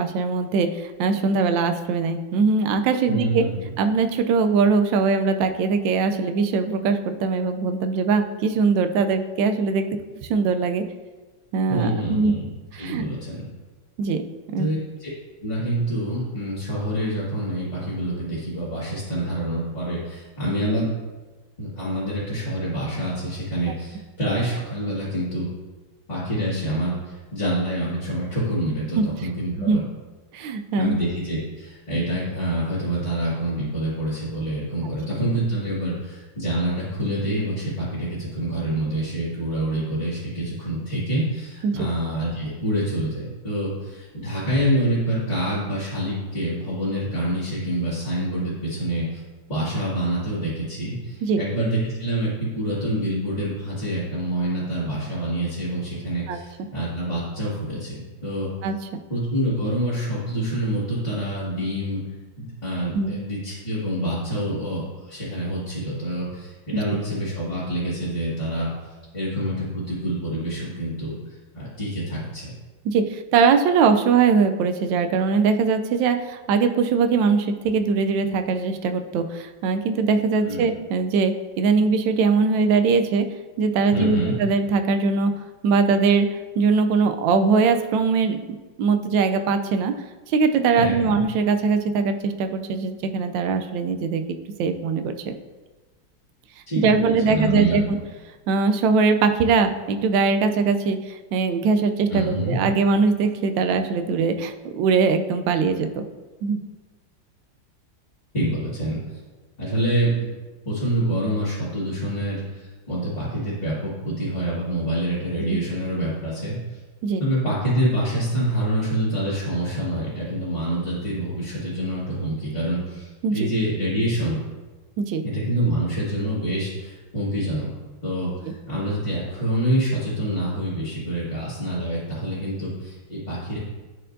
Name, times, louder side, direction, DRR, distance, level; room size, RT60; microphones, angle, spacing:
voice 1, 0.0-3.4 3.8-9.9 10.2-10.8 11.5-12.3 12.7-13.1 14.0-14.2 14.5-14.7 28.9-29.0 29.6-29.8 30.3-31.0 41.6-41.9 51.2-51.4 56.3-56.4 58.6-58.7 62.9-63.1 72.8-83.2 83.6-85.3 85.6-88.4 88.8-89.9 90.3-94.2 94.6-95.3 96.8-97.8 98.5-106.0 106.4-106.6 115.5-115.6 117.0-117.2 123.2-123.5 125.0-125.2, right 5 dB, 75° right, 8 dB, 1.2 m, -21 dB
voice 2, 3.1-3.6 11.7-12.5 12.8-13.5 14.6-15.1 15.4-20.9 21.6-25.5 26.1-29.8 30.8-49.2 49.5-58.5 59.1-62.0 62.4-68.7 69.1-71.2 71.5-72.5 80.4-80.6 83.9-84.3 90.8-91.2 96.7-97.9 102.1-102.6 108.3-109.0 109.6-110.3 110.6-116.6 117.2-124.4 125.2-127.7 128.0-133.6, right 1 dB, 25° left, -12 dB, 1.6 m, -26 dB
9.9 x 4.4 x 2.6 m, 1.3 s
omnidirectional pair, 2.1 m